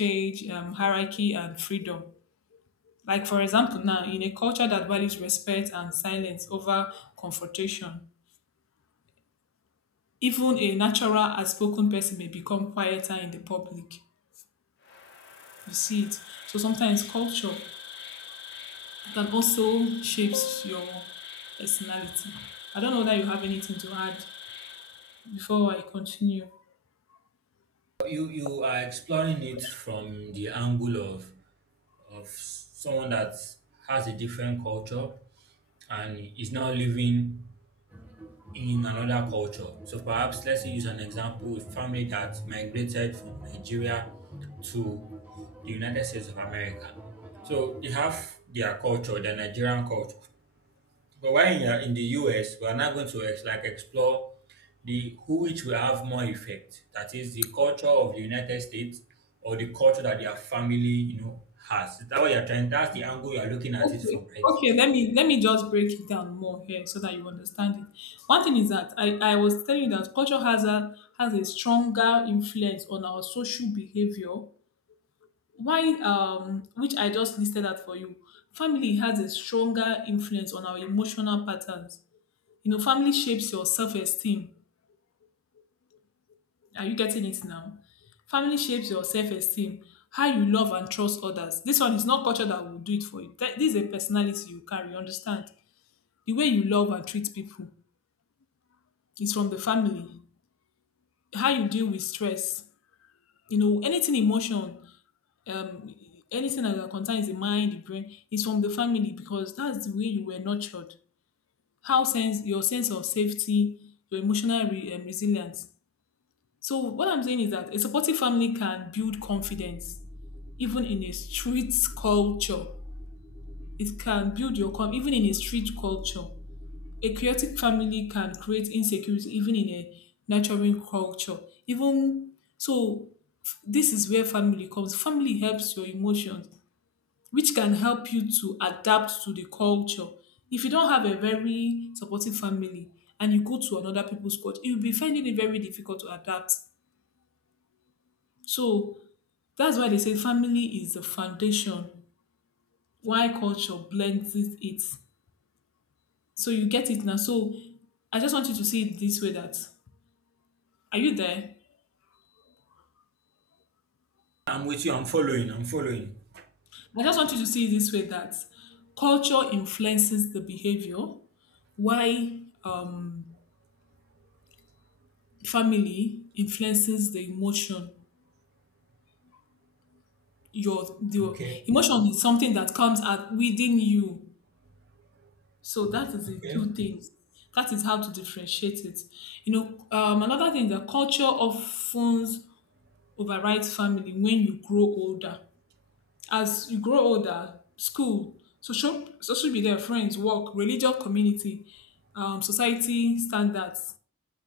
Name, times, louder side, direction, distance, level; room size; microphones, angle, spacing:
voice 1, 0.0-2.1 3.0-8.1 10.2-14.0 15.7-17.7 19.0-21.1 21.6-22.5 22.7-24.3 25.3-26.5 38.9-39.0 63.8-74.5 75.6-78.2 78.6-82.0 82.6-84.5 86.7-87.8 88.3-89.8 90.1-95.5 96.3-97.7 99.2-100.2 101.3-102.6 103.5-104.9 105.5-110.9 111.8-115.7 116.6-119.9 120.6-122.7 123.8-126.3 127.0-130.0 130.3-132.3 132.6-133.1 133.6-136.5 137.3-140.2 140.5-142.9 143.2-146.6 148.5-149.0 149.6-152.0 153.0-155.0 156.4-157.8 158.1-159.7 160.9-161.5 166.7-171.2 171.8-173.4 175.4-177.9 180.5-184.3 185.6-187.1 187.5-192.5 193.2-195.4 196.3-198.4 198.6-201.8 202.1-203.8, left 6 dB, 70° left, 0.4 m, -27 dB
Insect, 14.8-25.6, left 7 dB, 55° left, 1.0 m, -44 dB
voice 2, 28.0-31.3 32.1-33.5 33.8-35.1 35.9-37.5 38.5-44.1 44.6-45.1 45.7-46.9 47.5-50.1 51.2-54.3 54.8-56.6 56.9-59.0 59.4-64.0 64.4-64.5 164.5-166.4 181.2-181.6 186.4-186.7, right 4 dB, 50° right, 0.5 m, -29 dB
sound 1, 37.9-48.2, right 1 dB, 10° right, 0.7 m, -45 dB
sound 2, 119.0-128.6, left 1 dB, 85° right, 3.6 m, -41 dB
9.2 x 7.1 x 2.3 m
head